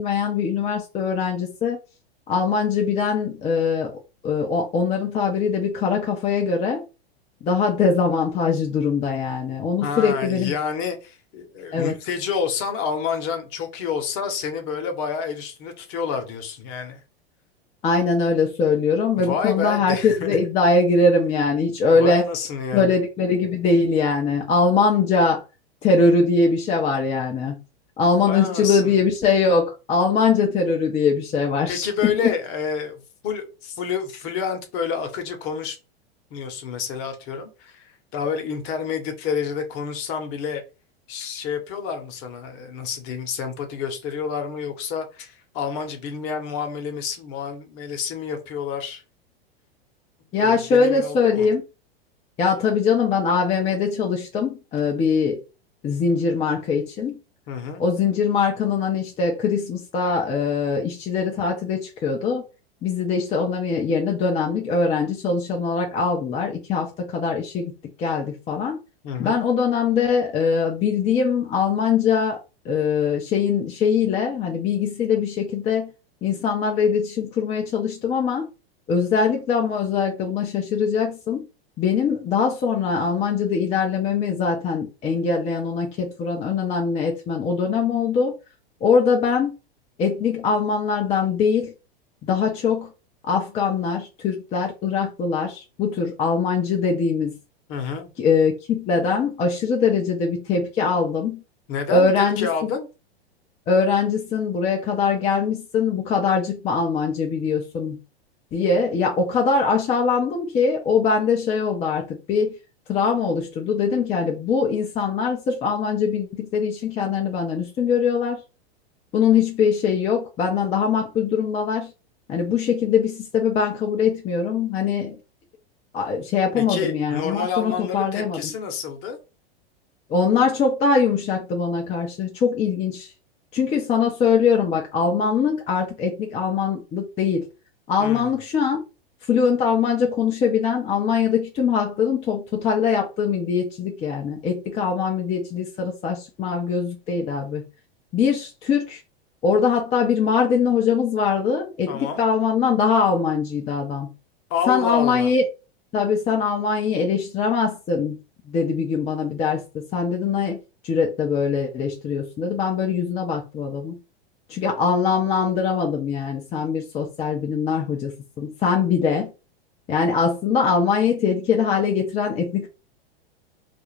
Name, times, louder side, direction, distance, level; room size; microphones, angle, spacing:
voice 1, 0.0-1.8 2.3-3.9 4.2-6.8 7.4-10.5 11.7-11.9 17.8-22.3 22.7-25.4 25.8-27.6 28.0-32.3 50.3-51.6 52.4-55.4 55.8-57.2 57.8-62.4 62.8-67.7 68.0-68.8 69.2-72.4 72.7-75.9 76.2-78.5 78.9-81.4 81.8-88.3 88.8-89.5 90.0-91.7 92.2-92.9 93.3-97.3 98.2-101.4 101.9-102.5 103.7-108.0 108.5-112.5 112.9-118.4 119.1-121.9 122.3-125.2 125.9-128.4 130.1-133.1 133.5-137.5 137.9-138.8 139.3-147.6 148.1-149.0 149.4-154.1 154.7-155.4 155.9-158.2 158.5-160.6 160.8-164.0 164.5-169.3 169.9-172.7, left 5 dB, 20° left, 0.4 m, -22 dB
voice 2, 9.8-17.0 19.2-20.4 21.9-22.9 28.2-29.0 31.7-35.8 36.3-40.6 41.1-49.0 50.4-51.5 57.5-57.9 69.0-69.4 97.7-98.1 101.7-102.9 126.5-129.2 138.0-138.3 151.9-152.2 154.5-155.3, left 6 dB, 45° left, 0.8 m, -29 dB
2.4 x 2.0 x 3.1 m
hypercardioid pair, 110°, 31 cm